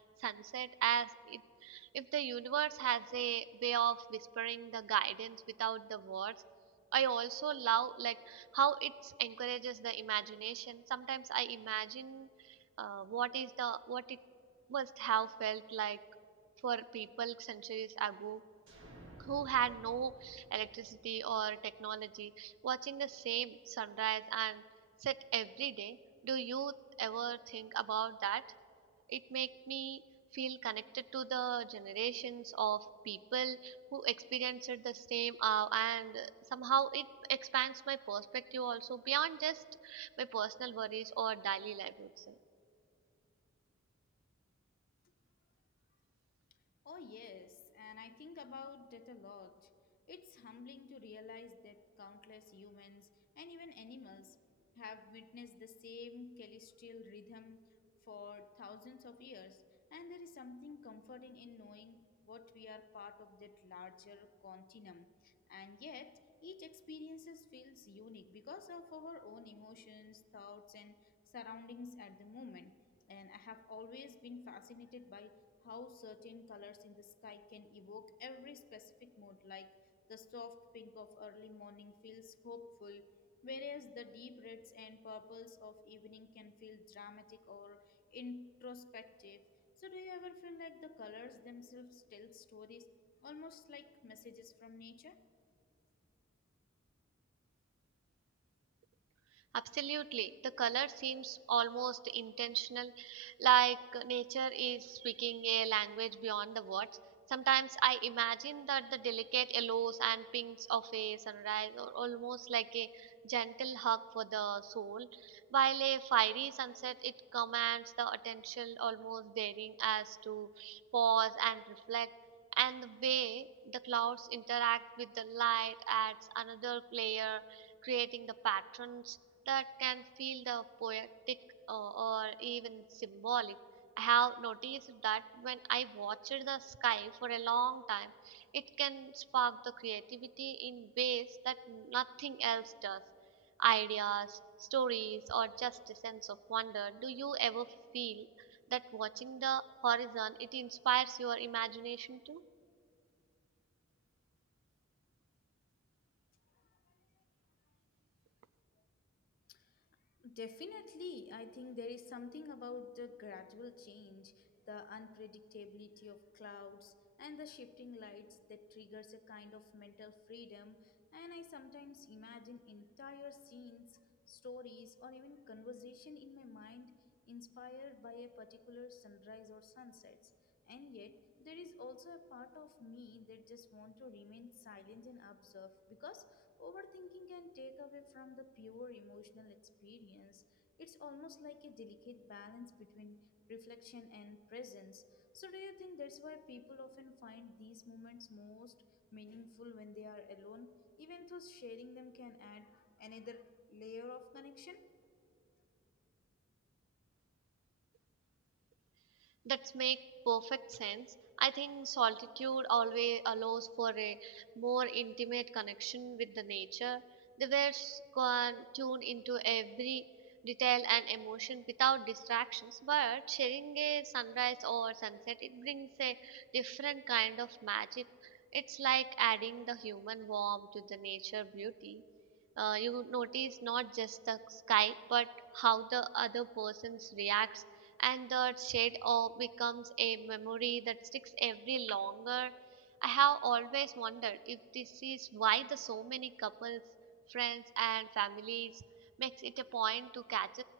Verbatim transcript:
sunset as it, if the universe has a way of whispering the guidance without the words. I also love like how it encourages the imagination. Sometimes I imagine uh, what is the what it must have felt like for people centuries ago who had no electricity or technology, watching the same sunrise and set every day. Do you ever think about that? It makes me feel connected to the generations of people who experienced the same uh, and somehow it expands my perspective also beyond just my personal worries or daily life, I would say. Oh, yes, and I think about that a lot. It's humbling to realize that countless humans and even animals have witnessed the same celestial rhythm for thousands of years, and there is something comforting in knowing what we are part of that larger continuum. And yet, each experience feels unique because of our own emotions, thoughts, and surroundings at the moment. And I have always been fascinated by how certain colors in the sky can evoke every specific mood, like the soft pink of early morning feels hopeful, whereas the deep reds and purples of evening can feel dramatic or introspective. So, do you ever feel like the colors themselves tell stories, almost like messages from nature? Absolutely. The color seems almost intentional, like nature is speaking a language beyond the words. Sometimes I imagine that the delicate yellows and pinks of a sunrise are almost like a gentle hug for the soul, while a fiery sunset it commands the attention, almost daring us to pause and reflect. And the way the clouds interact with the light adds another layer, creating the patterns that can feel the poetic uh, or even symbolic. I have noticed that when I watch the sky for a long time, it can spark the creativity in ways that nothing else does. Ideas, stories, or just a sense of wonder. Do you ever feel that watching the horizon it inspires your imagination too? Definitely, I think there is something about the gradual change, the unpredictability of clouds, and the shifting lights that triggers a kind of mental freedom. And I sometimes imagine entire scenes, stories, or even conversation in my mind inspired by a particular sunrise or sunsets. And yet, there is also a part of me that just want to remain silent and observe because overthinking can take away from the pure emotional experience. It's almost like a delicate balance between reflection and presence. So, do you think that's why people often find these moments most meaningful when they are alone, even though sharing them can add another layer of connection? That make perfect sense. I think solitude always allows for a more intimate connection with the nature. The words can tune into every detail and emotion without distractions. But sharing a sunrise or sunset, it brings a different kind of magic. It's like adding the human warmth to the nature beauty. Uh, you notice not just the sky but how the other person reacts, and the shade of becomes a memory that sticks every longer. I have always wondered if this is why the so many couples, friends, and families makes it a point to catch up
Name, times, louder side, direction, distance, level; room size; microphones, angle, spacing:
voice 1, 0.2-6.3 6.9-14.2 14.7-16.0 16.6-18.4 19.2-24.6 25.0-26.0 26.2-28.4 29.1-30.0 30.3-42.3 99.5-106.9 107.3-122.1 122.6-129.2 129.5-131.4 131.7-133.6 134.0-143.0 143.6-147.7 147.9-148.3 148.7-152.4 209.5-210.0 210.3-211.1 211.4-217.0 217.4-220.0 220.4-228.0 228.5-232.0 232.6-235.3 235.5-237.6 238.0-242.5 243.0-246.8 247.3-248.8 249.2-250.6, right 9 dB, 90° right, 0.3 m, -35 dB
Revelation Sweep, 18.7-22.4, right 1 dB, 70° right, 1.5 m, -57 dB
voice 2, 46.8-49.7 50.1-53.1 53.4-54.4 54.8-57.7 58.1-59.6 59.9-72.7 73.1-79.8 80.1-83.1 83.4-89.5 89.8-92.9 93.2-95.2 156.9-157.0 159.5-159.7 160.2-174.0 174.3-177.0 177.3-180.3 180.7-190.4 190.8-198.7 199.1-200.7 201.0-204.9, left 4 dB, 45° left, 0.4 m, -51 dB
16.5 x 15.5 x 2.9 m
head